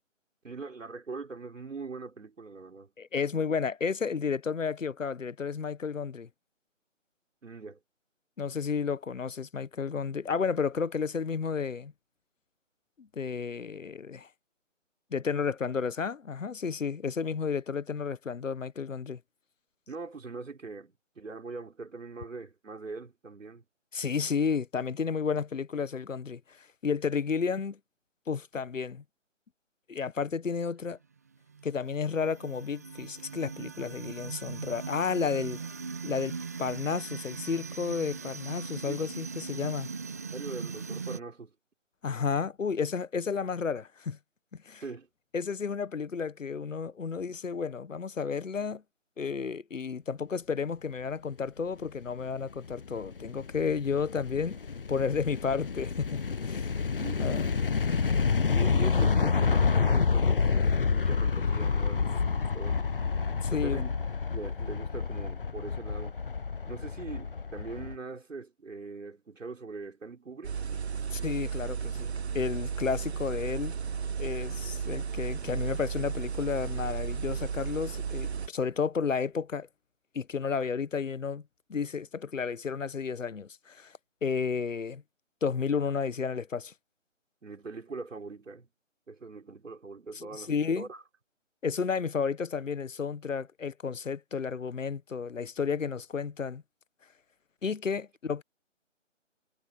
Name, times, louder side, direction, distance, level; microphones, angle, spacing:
voice 1, 0.4-2.9 3.3-3.5 7.4-7.8 19.9-23.6 38.9-39.0 40.3-41.5 44.8-45.1 57.0-57.5 58.5-62.9 63.5-63.9 64.3-66.2 66.7-70.6 87.4-88.7 89.1-91.0, right 4 dB, 80° right, 4.4 m, -42 dB
voice 2, 3.0-6.3 8.4-11.9 13.0-14.3 15.1-19.2 23.9-27.8 28.3-29.0 29.9-31.0 31.6-35.7 36.0-39.9 42.0-44.2 44.5-44.8 45.3-48.8 49.2-54.6 54.9-56.7 57.2-57.5 63.4-63.8 71.1-73.7 74.2-79.7 80.1-81.4 81.7-83.9 84.2-85.0 85.4-86.7 90.1-90.9 91.6-96.6 97.6-98.4, left 5 dB, 80° left, 1.1 m, -32 dB
sound 1, 31.4-41.2, right 5 dB, 15° right, 1.0 m, -40 dB
sound 2, 52.4-68.0, left 5 dB, 45° left, 0.6 m, -28 dB
sound 3, 70.4-78.5, right 6 dB, 55° right, 0.6 m, -34 dB
figure-of-eight pair, 170°, 38 cm